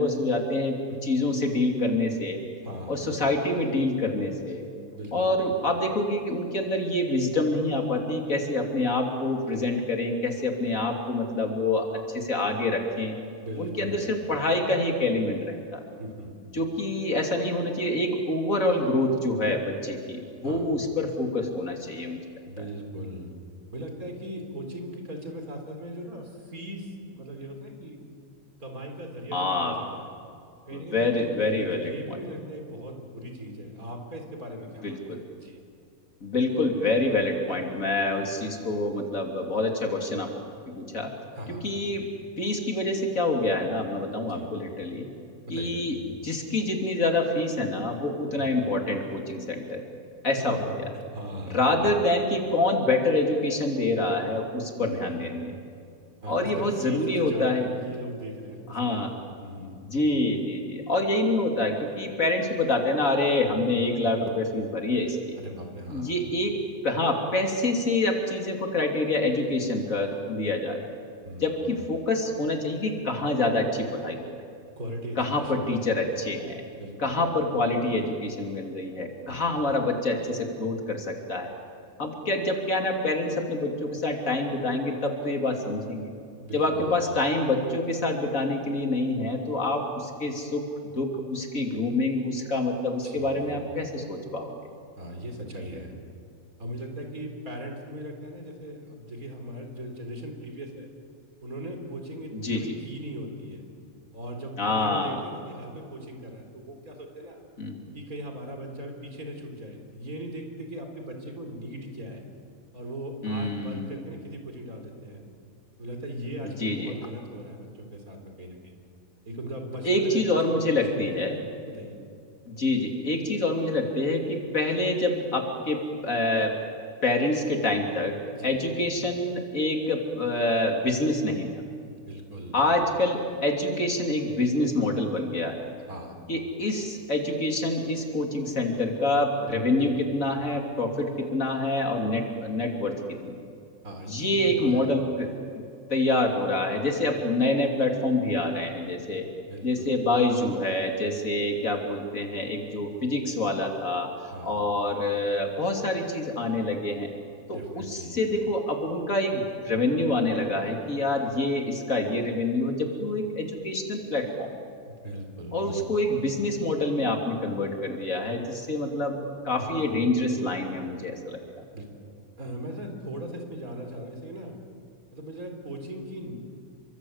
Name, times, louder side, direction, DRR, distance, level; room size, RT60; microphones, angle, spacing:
voice 1, 0.0-2.4 2.9-4.7 5.1-13.1 13.6-15.8 16.5-22.2 29.3-29.8 30.7-32.2 34.8-35.2 36.2-40.3 40.7-41.1 41.5-42.1 42.4-45.1 45.5-46.0 46.2-49.9 50.2-50.7 51.5-55.5 56.3-57.7 58.7-59.1 59.8-65.2 65.9-66.5 66.8-70.9 71.4-74.3 75.2-76.6 77.0-81.5 82.0-86.1 86.5-90.6 90.9-94.5 102.3-102.6 104.6-105.2 107.6-107.8 113.2-114.1 116.6-116.9 119.8-121.4 122.5-126.5 127.0-128.2 128.4-131.5 132.5-135.7 136.3-143.4 144.1-145.3 145.9-149.3 149.6-157.1 157.5-164.5 165.5-171.6, left 2 dB, 65° left, 2 dB, 3.4 m, -26 dB
voice 2, 2.6-3.1 4.9-5.3 13.4-14.1 16.0-16.3 20.4-20.7 22.5-23.3 23.7-28.0 28.6-30.1 30.7-35.6 38.2-38.4 41.3-41.6 44.3-44.5 45.5-45.8 48.4-48.5 50.4-51.6 54.8-55.3 56.2-59.8 63.7-63.9 65.3-66.2 71.2-71.9 74.8-75.7 76.7-77.2 79.3-79.5 86.4-87.0 93.0-93.6 95.0-95.9 96.6-100.9 101.4-103.6 104.1-107.4 107.9-112.2 112.7-115.3 115.8-118.8 119.2-120.2 120.5-120.6 120.9-122.0 128.3-128.6 131.9-132.6 135.9-136.2 139.8-140.0 143.8-144.9 149.2-150.0 154.3-154.7 157.5-158.2 164.9-165.8 169.6-169.9 171.7-171.9 172.4-174.6 175.1-176.3, equal, 80° right, 4 dB, 4.6 m, -39 dB
29.5 x 25.0 x 8.1 m, 2.4 s
omnidirectional pair, 1.5 m